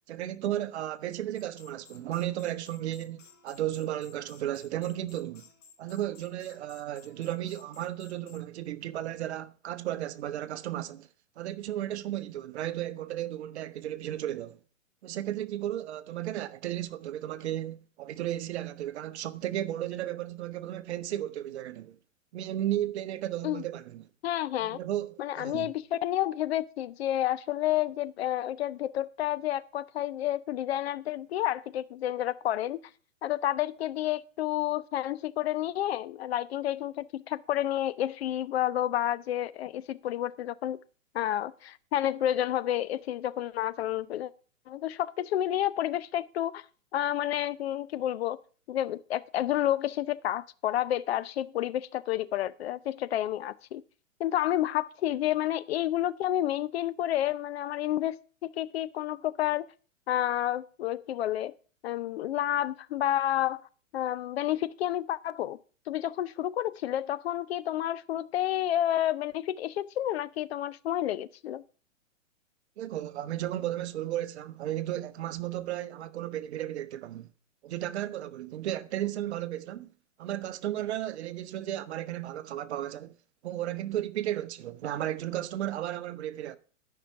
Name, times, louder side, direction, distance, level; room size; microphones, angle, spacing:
voice 1, 0.1-5.4 5.8-11.1 11.4-14.6 15.0-22.0 22.3-24.1 24.6-25.7 72.8-77.3 77.6-79.9 80.2-83.1 83.4-86.6, right 13 dB, 55° right, 0.8 m, -34 dB
sound 1, 1.3-8.5, left 6 dB, 65° left, 2.6 m, -57 dB
voice 2, 24.2-24.8 25.2-32.8 33.2-40.8 41.1-44.3 44.7-46.7 46.9-48.4 48.7-53.8 54.2-59.7 60.1-61.5 61.8-63.6 63.9-65.6 65.9-71.6, left 12 dB, 50° left, 0.6 m, -30 dB
13.0 x 5.6 x 4.5 m
hypercardioid pair, 130°, 40 cm